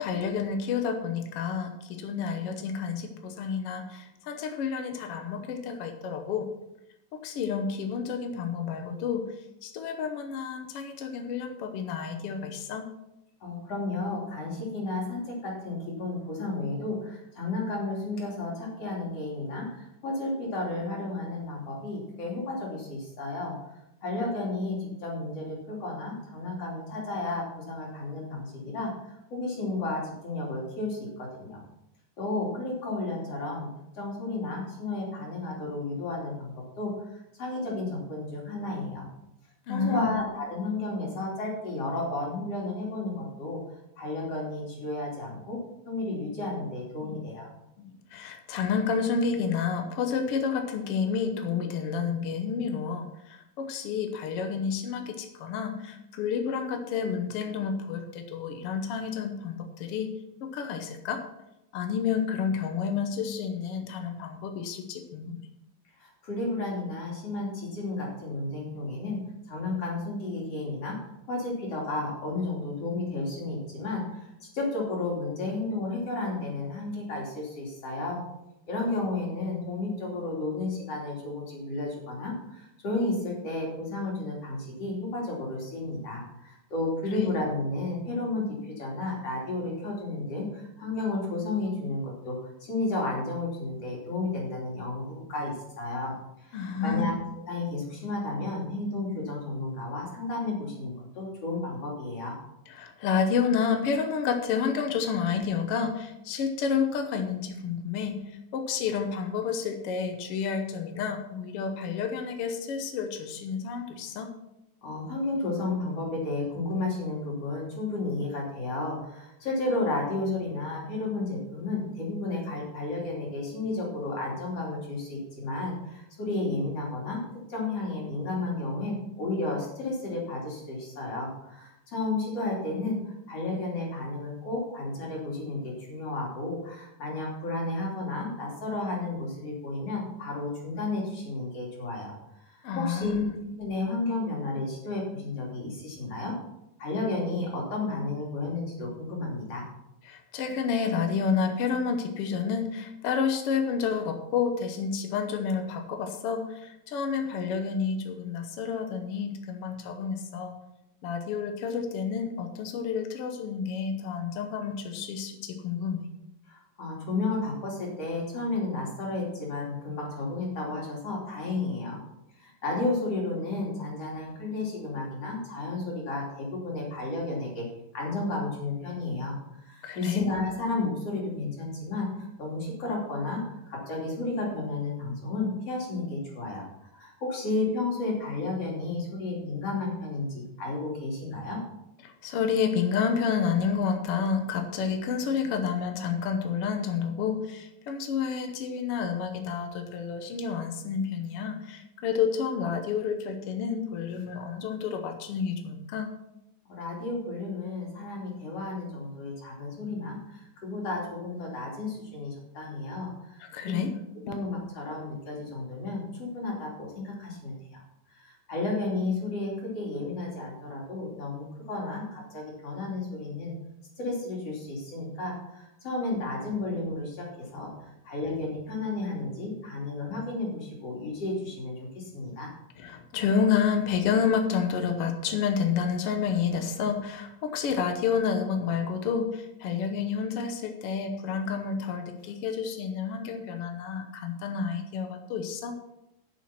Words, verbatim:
반려견을 키우다 보니까 기존에 알려진 간식 보상이나 산책 훈련이 잘 안 먹힐 때가 있더라고. 혹시 이런 기본적인 방법 말고도 시도해볼 만한 창의적인 훈련법이나 아이디어가 있어? 어, 그럼요. 간식이나 산책 같은 기본 보상 외에도 장난감을 숨겨서 찾게 하는 게임이나 퍼즐 피더를 활용하는 방법이 꽤 효과적일 수 있어요. 반려견이 직접 문제를 풀거나 장난감을 찾아야 보상을 받는 방식이라 호기심과 집중력을 키울 수 있거든요. 또 클리커 훈련처럼 특정 소리나 신호에 반응하도록 유도하는 방법도 창의적인 접근 중 하나예요. 평소와 아, 다른 환경에서 짧게 여러 번 훈련을 해보는 것도 반려견이 지루해하지 않고 흥미를 유지하는 데 도움이 돼요. 장난감 숨기기나 퍼즐 피더 같은 게임이 도움이 된다는 게 흥미로워. 혹시 반려견이 심하게 짖거나 분리불안 같은 문제 행동을 보일 때도 이런 창의적 방법들이 효과가 있을까? 아니면 그런 경우에만 쓸 수 있는 다른 방법이 있을지 궁금해. 분리불안이나 심한 지즘 같은 문제 행동에는 장난감 숨기기 게임이나 퍼즐 피더가 어느 정도 도움이 될 수는 있지만 직접적으로 문제 행동을 해결하는 데는 한계가 있을 수 있어요. 이런 경우에는 독립적으로 노는 시간을 조금씩 늘려주거나 조용히 있을 때 보상을 주는 방식이 효과적으로 쓰입니다. 또 그래. 분리불안에는 페로몬 디퓨저나 라디오를 켜두는 등 환경을 조성해 주는 것도 심리적 안정을 주는 데 도움이 된다는 연구가 있어요. 만약 아. 증상이 계속 심하다면 행동 교정 전문가와 상담해 보시는 것도 좋은 방법이에요. 라디오나 페로몬 같은 환경 조성 아이디어가 실제로 효과가 있는지 궁금해. 혹시 이런 방법을 쓸 때 주의할 점이나 오히려 반려견에게 스트레스를 줄 수 있는 상황도 있어? 어, 환경 조성 방법에 대해 궁금하시는 부분 충분히 이해가 돼요. 실제로 라디오 소리나 페로몬 제품은 대부분의 갈- 반려견에게 심리적으로 안정감을 줄 수 있지만 소리에 예민하거나 특정 향에 민감한 경우엔 오히려 스트레스를 받을 수도 있어요. 처음 시도할 때는 반려견의 반응을 꼭 관찰해 보시는 게 중요하고, 만약 불안해하거나 낯설어하는 모습이 보이면 바로 중단해 주시는 게 좋아요. 혹시 아. 최근에 환경 변화를 시도해 보신 적이 있으신가요? 반려견이 어떤 반응을 보였는지도 궁금합니다. 최근에 라디오나 페로몬 디퓨저는 따로 시도해 본 적은 없고 대신 집안 조명을 바꿔봤어. 처음엔 반려견이 조금 낯설어하더니 금방 적응했어. 라디오를 켜줄 때는 어떤 소리를 틀어주는 게 더 안정감을 줄 수 있을지 궁금해. 어, 조명을 바꿨을 때 처음에는 낯설어 했지만 금방 적응했다고 하셔서 다행이에요. 라디오 소리로는 잔잔한 클래식 음악이나 자연 소리가 대부분의 반려견에게 안정감을 주는 편이에요. 그래? 뉴스나 사람 목소리도 괜찮지만 너무 시끄럽거나 갑자기 소리가 변하는 방송은 피하시는 게 좋아요. 혹시 평소에 반려견이 소리에 민감한 편인지 알고 계신가요? 소리에 민감한 편은 아닌 것 같아. 갑자기 큰 소리가 나면 잠깐 놀라는 정도고, 평소에 티비나 음악이 나와도 별로 신경 안 쓰는 편이야. 그래도 처음 라디오를 켤 때는 볼륨을 어느 정도로 맞추는 게 좋을까? 어, 라디오 볼륨은 사람이 대화하는 정도의 작은 소리나 그보다 조금 더 낮은 수준이 적당해요. 그냥 그래? 배경음악처럼 느껴질 정도면 충분하다고 생각하시면 돼요. 반려견이 소리에 크게 예민하지 않더라도 너무 크거나 갑자기 변하는 소리는 스트레스를 줄 수 있으니까 처음엔 낮은 볼륨으로 시작해서 반려견이 편안해하는지 반응을 확인해 보시고 유지해 주시면 좋겠습니다. 조용한 배경음악 정도로 맞추면 된다는 설명이 이해됐어. 혹시 라디오나 음악 말고도 반려견이 혼자 있을 때 불안감을 덜 느끼게 해줄 수 있는 환경 변화나 간단한 아이디어가 또 있어?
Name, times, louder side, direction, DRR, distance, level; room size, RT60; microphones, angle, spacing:
voice 1, 0.0-6.5 7.1-9.3 9.6-12.9 39.7-40.2 47.0-47.2 47.8-60.1 60.4-61.2 61.7-65.4 87.2-87.3 96.5-97.0 102.7-114.3 142.6-143.3 150.0-160.5 161.0-166.1 179.8-180.2 192.0-206.1 213.4-213.9 232.8-245.8, left 6 dB, 80° left, 5 dB, 1.3 m, -30 dB
voice 2, 13.4-31.6 32.2-33.7 34.0-39.1 39.7-43.6 44.0-45.6 45.9-47.5 66.0-69.2 69.5-71.0 71.3-78.2 78.7-97.2 97.5-102.4 114.8-127.2 127.5-142.1 142.4-143.3 143.6-146.3 146.8-149.6 166.5-172.0 172.4-177.7 177.9-179.4 179.6-186.7 186.9-191.6 206.7-213.8 214.3-217.6 218.1-223.5 224.0-232.5, left 2 dB, 45° left, -2 dB, 3.7 m, -32 dB
10.5 x 7.4 x 5.8 m, 0.86 s
omnidirectional pair, 4.0 m